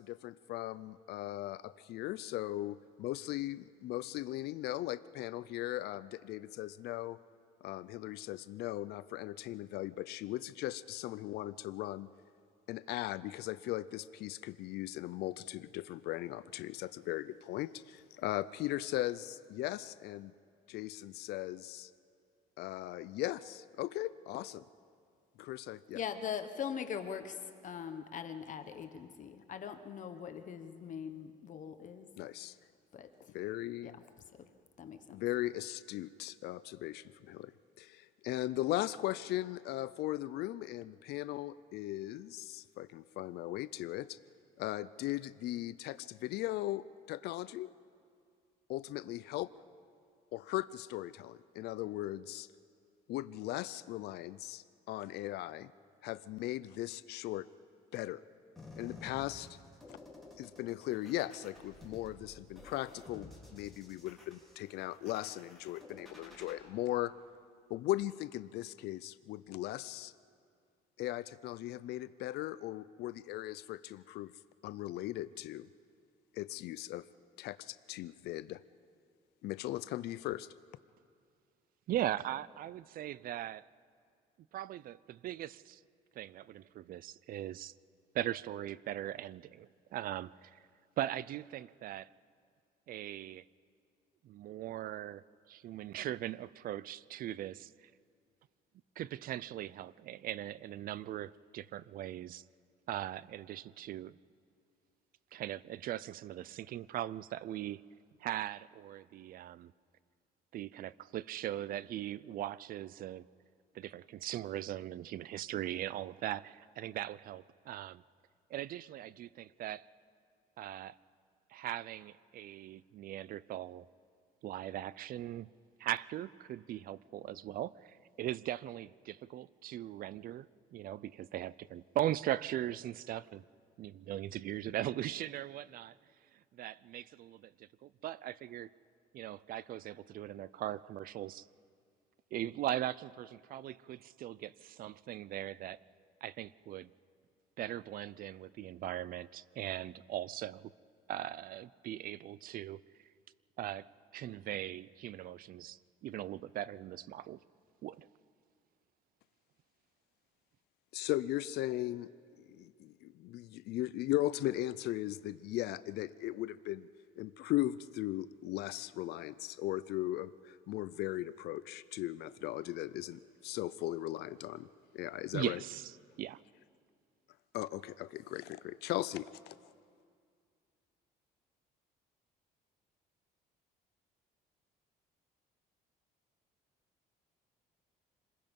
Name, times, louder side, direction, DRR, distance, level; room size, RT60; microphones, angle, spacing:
voice 1, 0.0-7.2 7.6-12.1 12.7-20.3 20.7-21.9 22.6-24.7 25.4-26.0 32.2-32.6 33.3-34.0 35.1-37.5 37.8-44.2 44.6-47.7 48.7-49.5 50.3-52.5 53.1-55.7 56.0-57.5 57.9-58.2 58.8-59.6 59.9-60.0 60.3-67.1 67.7-70.1 71.0-74.3 74.6-75.7 76.3-77.1 77.4-78.6 79.4-80.5 160.9-162.1 162.5-166.9 167.2-174.7 174.9-175.6 177.5-179.6, left 15 dB, 75° left, 15 dB, 0.5 m, -38 dB
voice 2, 25.9-32.1 32.9-33.1 33.8-33.9 34.8-35.2, left 7 dB, 50° left, 8 dB, 1.1 m, -41 dB
sound 1, 58.6-66.5, left 2 dB, ahead, 4.9 m, -53 dB
voice 3, 81.9-83.6 84.5-85.8 86.2-87.7 88.1-90.6 91.0-92.1 92.9-93.4 94.2-95.2 95.5-97.7 99.0-102.4 102.9-104.2 105.3-107.9 108.2-109.7 110.5-113.3 113.7-118.0 118.5-119.8 120.6-120.9 121.5-123.9 124.4-125.5 125.8-130.5 130.7-133.4 133.8-136.0 136.5-138.7 139.1-141.5 142.3-145.8 146.2-146.9 147.6-150.7 151.1-152.8 153.6-153.9 154.1-157.4 157.8-158.1 175.3-175.9 176.2-176.4, right 12 dB, 60° right, 20 dB, 0.5 m, -39 dB
26.5 x 21.0 x 5.4 m, 2.2 s
cardioid pair, 110°, 17 cm